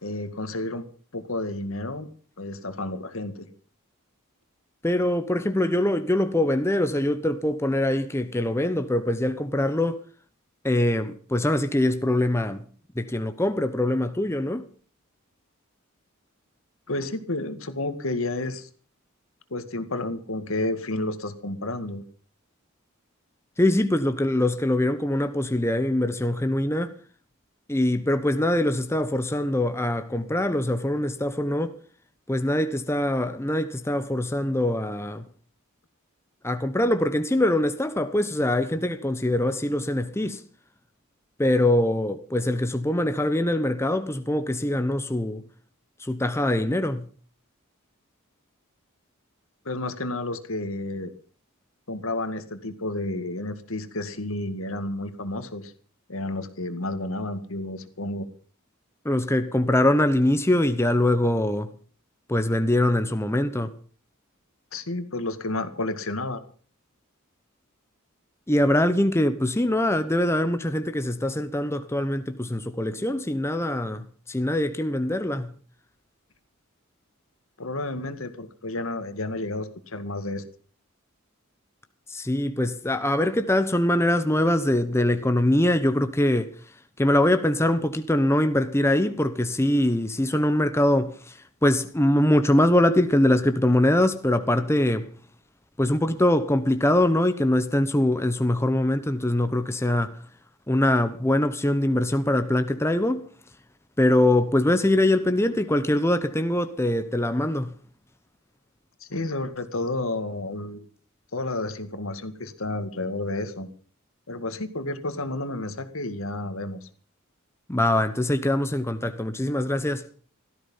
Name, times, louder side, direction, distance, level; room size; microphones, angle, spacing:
voice 1, 0.0-0.8 1.1-2.1 2.4-3.5 16.9-18.7 19.5-22.0 49.7-51.1 51.9-55.7 56.1-58.3 64.7-66.4 77.6-80.4 109.0-110.8 111.3-113.7 114.3-116.9, left 2 dB, 70° left, 2.0 m, -31 dB
voice 2, 4.8-10.0 10.6-12.6 12.9-14.7 23.6-26.9 27.7-31.8 32.3-35.3 36.4-40.4 41.4-45.4 46.0-47.1 59.0-61.7 62.3-63.7 68.5-75.5 82.1-86.5 87.0-95.1 95.8-100.2 100.7-103.3 104.0-107.8 117.7-120.1, left 1 dB, 10° left, 1.0 m, -23 dB
16.5 x 14.0 x 5.5 m
head